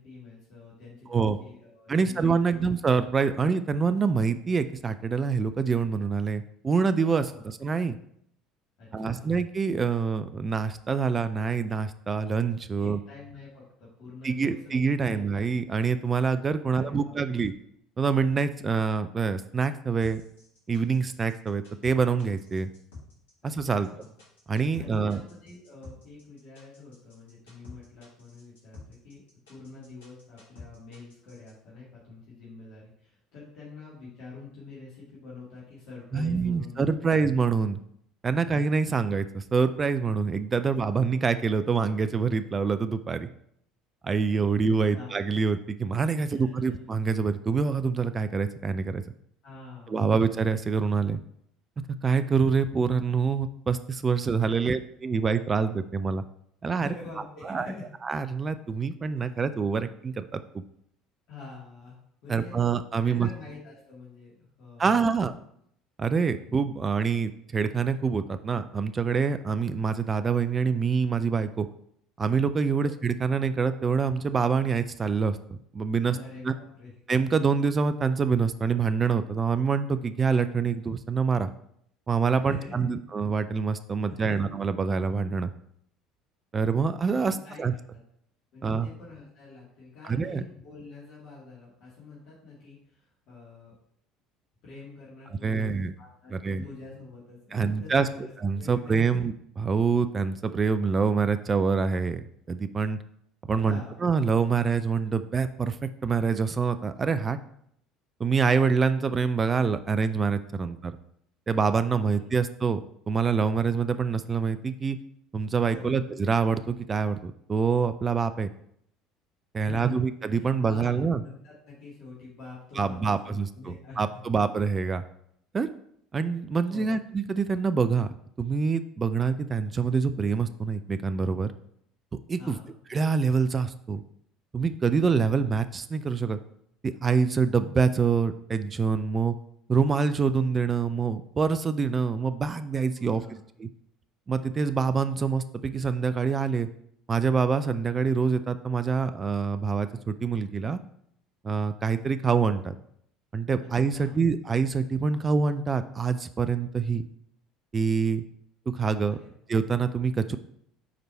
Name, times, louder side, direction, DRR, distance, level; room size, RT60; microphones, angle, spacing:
voice 1, 0.0-2.7 7.3-7.5 8.8-9.4 12.8-14.7 15.1-15.2 16.7-17.4 23.8-24.2 24.8-29.2 29.5-37.3 38.5-38.6 38.9-39.0 40.7-40.8 44.9-45.1 46.3-46.7 49.4-50.2 54.2-54.7 56.8-57.8 59.2-59.3 61.3-62.6 63.0-65.3 66.4-66.5 72.8-72.9 76.0-77.0 82.4-83.0 84.1-84.4 87.3-87.6 87.9-88.0 88.5-93.7 94.6-99.2 103.6-104.0 112.1-112.3 115.7-116.0 119.6-120.0 120.4-124.2 126.7-126.9 132.4-132.7 143.0-143.4 153.6-154.2 159.1-159.3, left 3 dB, 50° left, -6 dB, 1.8 m, -46 dB
voice 2, 1.9-8.0 8.9-13.0 14.2-17.5 18.0-20.2 20.7-22.7 23.4-23.9 24.5-25.2 36.1-37.8 38.2-43.3 44.0-49.0 49.9-51.2 52.0-56.2 56.6-56.9 57.4-57.7 58.0-60.6 62.3-63.3 64.8-65.3 66.0-71.7 72.2-76.2 76.4-76.5 77.1-81.5 82.1-85.5 86.5-87.7 88.6-88.9 90.1-90.4 95.4-95.9 96.3-96.6 97.5-98.1 98.4-99.3 99.6-103.0 103.5-107.4 108.2-110.9 111.5-112.8 113.1-115.0 115.3-118.5 119.5-121.2 122.8-125.0 125.5-125.7 126.1-131.5 132.3-132.6 132.9-134.0 134.5-136.4 136.8-139.4 139.7-143.2 143.6-143.7 144.3-146.7 147.1-150.8 151.4-152.7 153.3-157.1 157.7-158.2 158.7-159.2 159.5-160.4, right 5 dB, 25° right, 11 dB, 0.3 m, -26 dB
sound 1, 20.0-31.5, left 3 dB, 70° left, 1.5 m, -48 dB
4.9 x 4.6 x 4.3 m, 0.70 s
figure-of-eight pair, 60°, 0 cm